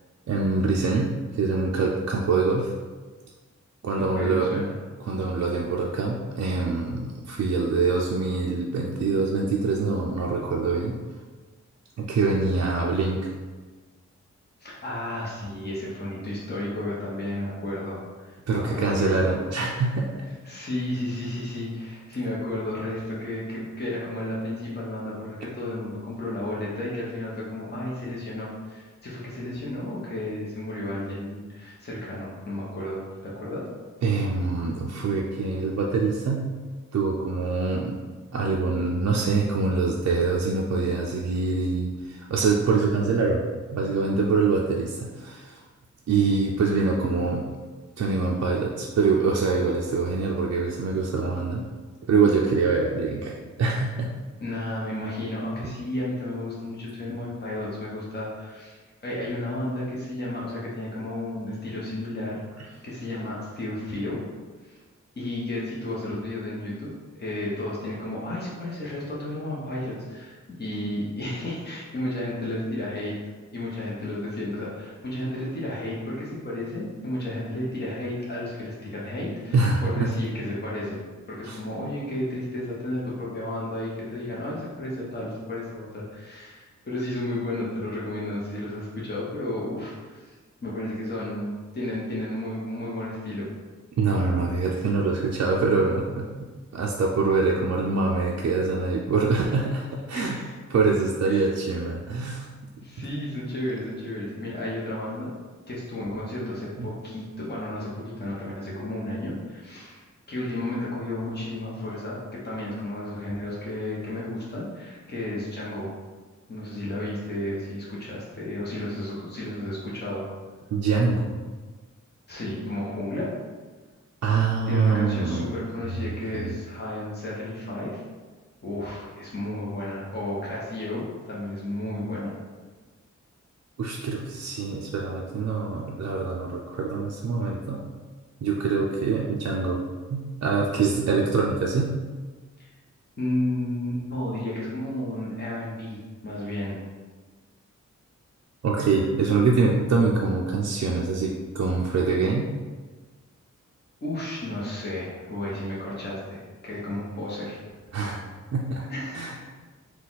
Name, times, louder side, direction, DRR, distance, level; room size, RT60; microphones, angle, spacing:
voice 1, 0.3-2.7 3.8-4.7 5.0-11.0 12.0-13.3 18.5-20.2 34.0-36.5 36.9-38.0 38.3-43.4 43.7-45.6 46.1-47.5 48.0-51.6 52.1-54.1 55.6-55.8 79.5-80.1 81.4-81.6 94.0-100.4 100.7-102.5 103.0-103.1 106.8-106.9 120.7-121.2 124.2-125.4 125.8-126.6 133.8-137.8 138.4-139.8 140.1-142.0 148.6-152.5 157.9-158.9 159.1-159.5, right 4 dB, 60° right, -2 dB, 0.4 m, -24 dB
voice 2, 4.0-4.7 14.6-19.4 20.4-33.7 54.4-64.2 64.6-64.8 65.2-66.9 67.2-73.1 73.5-90.3 90.6-93.5 100.1-100.5 101.2-101.5 102.8-105.3 105.7-110.0 110.3-115.9 116.5-120.2 122.3-123.3 124.7-128.0 128.6-132.3 142.6-142.7 143.2-146.8 154.0-157.6 158.9-159.5, left 1 dB, 35° left, -6 dB, 1.0 m, -32 dB
4.1 x 2.4 x 3.9 m, 1.4 s
wide cardioid pair, 80°, 30 cm